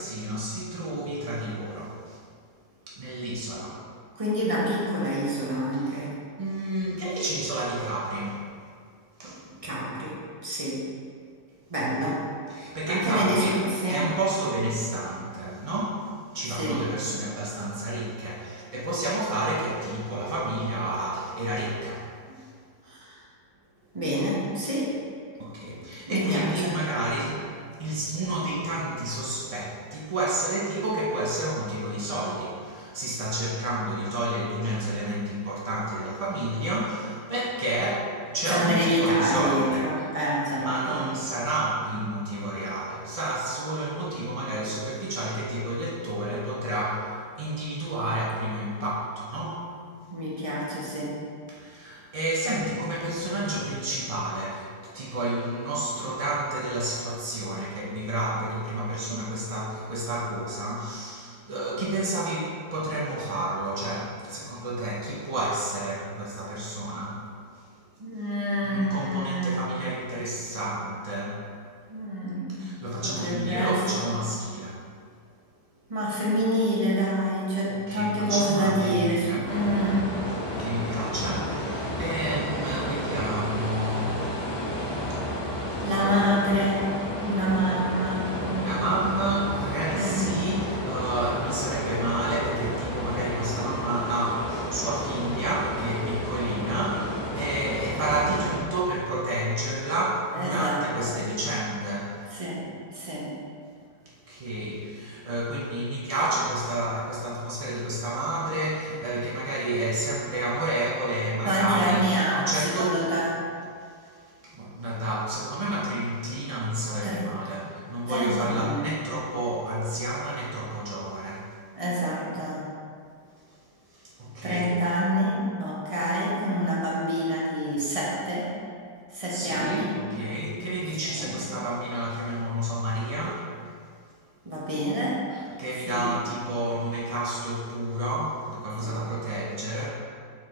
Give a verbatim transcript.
si trovi tra di loro, nell'isola. Quindi una piccola isola anche. Mm, che dici l'isola di Capri? Capri, sì. Bella. Perché anche Capri è un posto benestante, no? Ci vanno sì. delle persone abbastanza ricche e possiamo fare che tipo la famiglia era ricca. Bene, sì. Ok. E quindi magari il, uno dei tanti sospetti può essere tipo che può essere un motivo di soldi. Si sta cercando di togliere di mezzo elementi importanti della famiglia perché c'è un motivo di soldi, ma non sarà il motivo reale, sarà solo il motivo magari superficiale che tipo il lettore potrà individuare a primo impatto, no? Mi piace, sì. E senti, come personaggio principale, tipo il nostro Dante della situazione che vivrà per in prima persona questa, questa cosa, uh, chi pensavi potremmo farlo? Cioè, secondo te, chi può essere questa persona? Mm. Un componente familiare interessante. Mm. Lo facciamo femminile o lo facciamo maschile? Ma femminile, dai, c'è tante cose da dire. Mm. Che mi piace. La madre, la mamma. La mamma, magari sì, uh, non sarebbe male perché tipo magari questa mamma ha sua figlia che è piccolina e farà di tutto per proteggerla durante esatto. queste vicende. Sì, sì. Che uh, quindi mi piace questa, questa atmosfera di questa madre uh, che magari è sempre amorevole, magari un certo secondo me una trentina non sarebbe male, non voglio farla né troppo anziana né troppo giovane. Esatto. Okay. trenta anni, ok, con una bambina di sette sì, anni. Ok, che ne dici se questa bambina la chiamiamo, non so, Maria? Va bene. Che dà tipo un casto puro, qualcosa da proteggere.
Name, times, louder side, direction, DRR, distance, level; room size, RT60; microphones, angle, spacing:
voice 1, 0.0-2.2 2.9-3.8 5.7-5.8 6.4-8.5 9.2-9.5 12.5-13.6 13.9-22.1 22.4-22.5 25.4-27.5 27.8-39.8 40.5-49.7 51.5-67.3 67.5-67.6 68.6-71.5 72.5-74.8 77.7-79.5 80.4-84.3 84.8-86.2 88.5-102.3 104.1-113.0 113.8-114.1 114.4-121.6 123.9-124.7 129.3-133.5 135.5-139.9, right 1 dB, 60° right, -5 dB, 0.3 m, -30 dB
voice 2, 4.1-6.1 9.6-10.1 10.4-10.9 11.7-12.2 12.9-14.0 16.6-16.8 22.8-23.2 23.9-24.9 26.1-26.7 38.5-41.0 50.1-51.2 68.0-69.8 71.9-72.6 73.0-73.8 75.9-80.1 85.8-86.8 87.2-88.8 89.9-90.4 100.3-101.2 102.3-102.6 102.9-103.3 111.4-113.3 117.0-117.6 118.1-119.0 121.7-122.7 124.4-128.5 129.1-130.0 131.0-131.4 134.4-135.2 135.9-136.1 138.8-139.1, equal, 20° right, -6 dB, 1.2 m, -27 dB
sound 1, 79.4-98.6, equal, 25° left, 0.6 m, -32 dB
6.4 x 4.6 x 3.8 m, 2.1 s
omnidirectional pair, 1.8 m